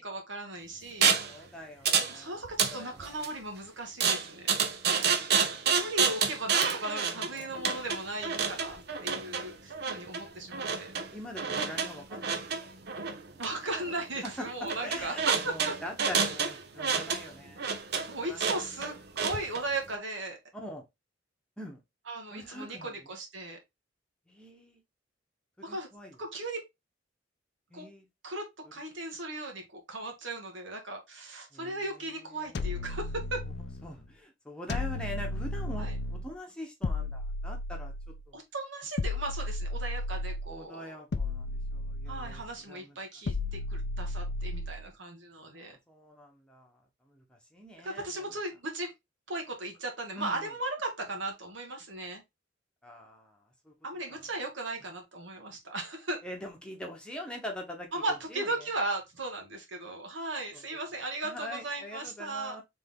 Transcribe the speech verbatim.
かわからないし、そうだよね。その時ちょっと仲直りも難しいですね。距離を置けばなんとかなる類のものでもないのかなっていうふうに思ってしまって、今でも何がわかんないわかんないです。もうなんかもうだったらしょうがないよね。もういつもすっごい穏やかで、うんうんあのいつもニコニコして、えー、それなんかが怖い。急にこうえー、くるっとそれ回転するようにこう変わっちゃうので、なんかそれが余計に怖いっていうか。ええ、そうそう、そうだよね。なんか普段ははい。おとなしい人なんだ。だったらちょっとおとなしいって、まあそうですね、穏やかで穏やこかなんでしょう。いうやいはい、や、それは難話もいっぱい聞いしいな。てくださってみたいな感じなのああ、で。そうなんだ。難しいだからね、私もついなんか。愚痴っぽいこと言っちゃったんで、まあ、あれもうんうん。悪かったかなと思いますね。ああ、そういうこあんまり愚痴はとか。良くないかなと思いました。えー、でも聞いてほしいよね。ただただあ、まあ、聞いてほしい時々よね。はそうなんですけそう、けど、はい、そうです。すいません、ありがとうごはい、ざいありがとうございました。ます。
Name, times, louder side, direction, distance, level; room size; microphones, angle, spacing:
voice 1, 0.0-1.1 2.1-4.6 5.7-10.9 13.4-15.8 18.1-20.4 22.1-23.6 25.6-25.9 26.2-26.6 27.7-27.8 28.2-33.4 35.8-35.9 38.3-41.0 42.1-45.8 47.8-48.9 49.3-52.2 53.8-56.2 57.9-62.6, right 2 dB, 80° right, 1.5 m, -37 dB
sound 1, 1.0-1.3 1.8-2.2 2.4-3.3 4.0-19.6, right 6 dB, 60° right, 0.8 m, -29 dB
voice 2, 1.1-2.4 2.6-3.1 4.9-5.8 7.1-7.8 9.0-9.3 10.5-10.8 11.1-12.7 13.3-13.4 14.2-14.5 14.8-17.6 18.3-18.6 20.5-20.8 21.6-21.8 22.3-23.2 24.3-24.8 25.7-26.2 27.7-28.1 31.5-32.7 33.8-37.9 38.3-38.4 40.5-43.0 43.5-43.6 45.9-46.8 47.1-48.3 50.1-50.5 52.8-53.7 54.1-54.2 56.2-58.5 60.5-60.7 61.2-62.6, left 1 dB, 5° left, 1.1 m, -44 dB
sound 2, 32.5-33.9 34.7-36.3 36.8-38.2 39.0-40.6 41.1-42.5 43.3-44.9, left 2 dB, 60° left, 0.5 m, -34 dB
3.7 x 3.4 x 3.6 m
head